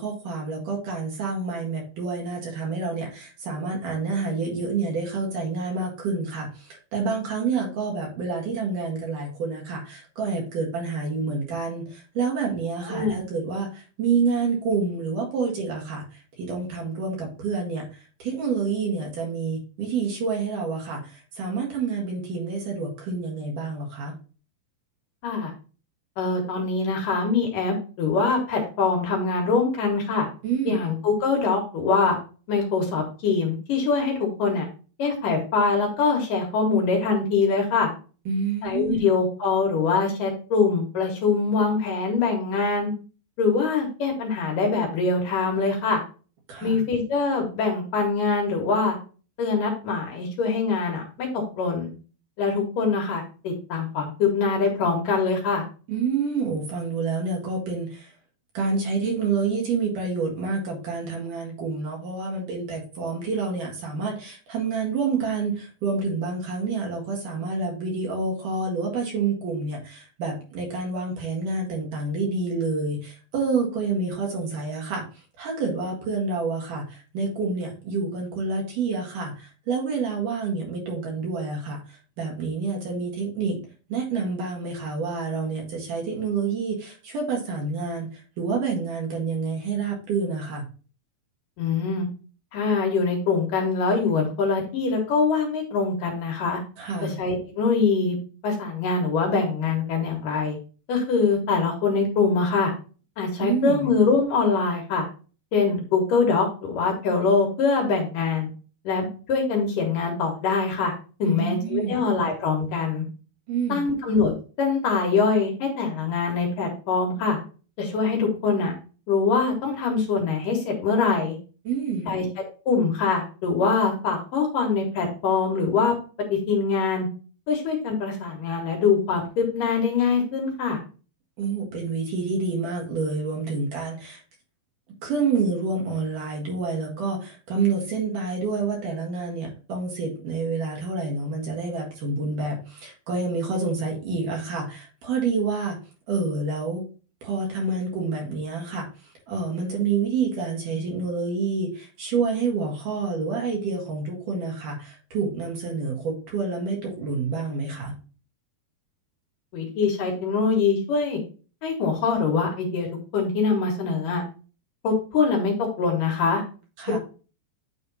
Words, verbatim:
ข้อความแล้วก็การสร้าง mind map ด้วยน่าจะทำให้เราเนี่ยสามารถอ่านเนื้อหาเยอะๆเนี่ยได้เข้าใจง่ายมากขึ้นค่ะแต่บางครั้งเนี่ยก็แบบเวลาที่ทำงานกันหลายคนน่ะค่ะก็แอบเกิดปัญหาอยู่เหมือนกันแล้วแบบเนี้ยค่ะถ้าเกิดว่ามีงานกลุ่มหรือว่าพรอเจกต์อะค่ะที่ต้องทำร่วมกับเพื่อนเนี่ยเทคโนโลยีเนี่ยจะมีวิธีช่วยให้เราอะค่ะสามารถทำงานเป็นทีมได้สะดวกขึ้นยังไงบ้างเหรอคะค่ะเอ่อตอนนี้นะคะมีแอปหรือว่าแพลตฟอร์มทำงานร่วมกันค่ะอืมอย่าง Google Docs หรือว่า Microsoft Teams ที่ช่วยให้ทุกคนน่ะแยกไขไฟล์แล้วก็แชร์ข้อมูลได้ทันทีเลยค่ะอืใช้วิดีโอมคอลหรือว่าแชทกลุ่มประชุมวางแผนแบ่งงานหรือว่าแก้ปัญหาได้แบบเรียลไทม์เลยค่ะมีฟีค่ะเจอร์แบ่งปันงานหรือว่าเตือนนัดหมายช่วยให้งานอะไม่ตกหล่น แล้วทุกคนน่ะค่ะติดตามความคืบหน้าได้พร้อมกันเลยค่ะอืมโอ้ฟังดูแล้วเนี่ยก็เป็นการใช้เทคโนโลยีที่มีประโยชน์มากกับการทำงานกลุ่มเนาะเพราะว่ามันเป็นแพลตฟอร์มที่เราเนี่ยสามารถทำงานร่วมกันรวมถึงบางครั้งเนี่ยเราก็สามารถแบบวิดีโอคอลหรือว่าประชุมกลุ่มเนี่ยแบบในการวางแผนงานต่างๆได้ดีเลยเออก็ยังมีข้อสงสัยอะค่ะถ้าเกิดว่าเพื่อนเราอะค่ะในกลุ่มเนี่ยอยู่กันคนละที่อะค่ะแล้วเวลาว่างเนี่ยไม่ตรงกันด้วยอะค่ะ แบบนี้เนี่ยจะมีเทคนิคแนะนำบ้างไหมคะว่าเราเนี่ยจะใช้เทคโนโลยีช่วยประสานงานหรือว่าแบ่งงานกันยังไงให้ราบรื่นน่ะค่ะอืมถ้าอยู่ในกลุ่มกันแล้วอยู่กันคนละที่แล้วก็ว่างไม่ตรงกันนะคะค่ะจะใช้เทคโนโลยีประสานงานหรือว่าแบ่งงานกันอย่างไรก็คือแต่ละคนในกลุ่มอะค่ะอาจใช้อืเครื่องมือมร่วมออนไลน์ค่ะเช่น Google Docs หรือว่า Trello เพื่อแบ่งงานและช่วยกันเขียนงานต่อได้ค่ะถึอืงแม้จะไม่ได้ออนมไลน์พร้อมกันอืมตั้งกำหนดเส้นตายย่อยให้แต่ละงานในแพลตฟอร์มค่ะจะช่วยให้ทุกคนน่ะรู้ว่าต้องทำส่วนไหนให้เสร็จเมื่อไหร่ อืมใช้แชทกลุ่มค่ะหรือว่าฝากข้อความในแพลตฟอร์มหรือว่าปฏิทินงานเพื่อช่วยกันประสานงานและดูความคืบหน้าได้ง่ายขึ้นค่ะ โอ้เป็นวิธีที่ดีมากเลยรวมถึงการเครื่องมือร่วมออนไลน์ด้วยแล้วก็กำหนดเส้นตายด้วยว่าแต่ละงานเนี่ยต้องเสร็จในเวลาเท่าไรเนาะมันจะได้แบบสมบูรณ์แบบก็ยังมีข้อสงสัยอีกอะค่ะพอดีว่าเอ่อแล้วพอทำงานกลุ่มแบบเนี้ยค่ะ เอ่อมันจะมีวิธีการใช้เทคโนโลยีช่วยให้หัวข้อหรือว่าไอเดียของทุกคนน่ะค่ะถูกนำเสนอครบถ้วนและไม่ตกหล่นบ้างไหมคะวิธีใช้เทคโนโลยีช่วยให้หัวข้อหรือว่าไอเดียทุกคนที่นำมาเสนออะครบถ้วนและไม่ตกหล่นนะคะค่ะ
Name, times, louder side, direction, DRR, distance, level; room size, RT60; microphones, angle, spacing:
voice 1, 0.0-17.9 18.2-24.1 30.4-30.9 38.3-39.1 46.5-46.8 55.9-58.1 58.5-75.0 75.4-83.6 83.9-90.6 96.8-97.2 103.4-103.9 111.2-112.0 113.5-113.9 121.6-122.2 131.4-134.2 135.0-145.8 146.1-146.8 147.2-148.9 149.3-158.0 166.8-167.0, right 4 dB, 60° right, -1 dB, 3.1 m, -28 dB
voice 2, 26.2-30.3 30.6-32.2 32.5-34.7 35.0-37.9 38.6-42.9 43.4-46.0 46.6-49.0 49.4-51.3 51.6-51.9 52.4-55.6 91.6-92.1 92.5-96.6 97.0-98.2 98.4-100.6 100.9-102.7 103.2-105.1 105.5-108.5 108.8-110.9 111.2-113.0 113.7-114.3 114.6-117.4 117.8-118.7 119.1-121.4 122.1-122.2 122.7-125.9 126.3-127.1 127.5-130.8 159.5-161.2 161.6-162.9 163.1-164.2 164.8-166.4, left 4 dB, 65° left, 1 dB, 2.7 m, -23 dB
9.4 x 3.4 x 4.1 m, 0.36 s
omnidirectional pair, 4.5 m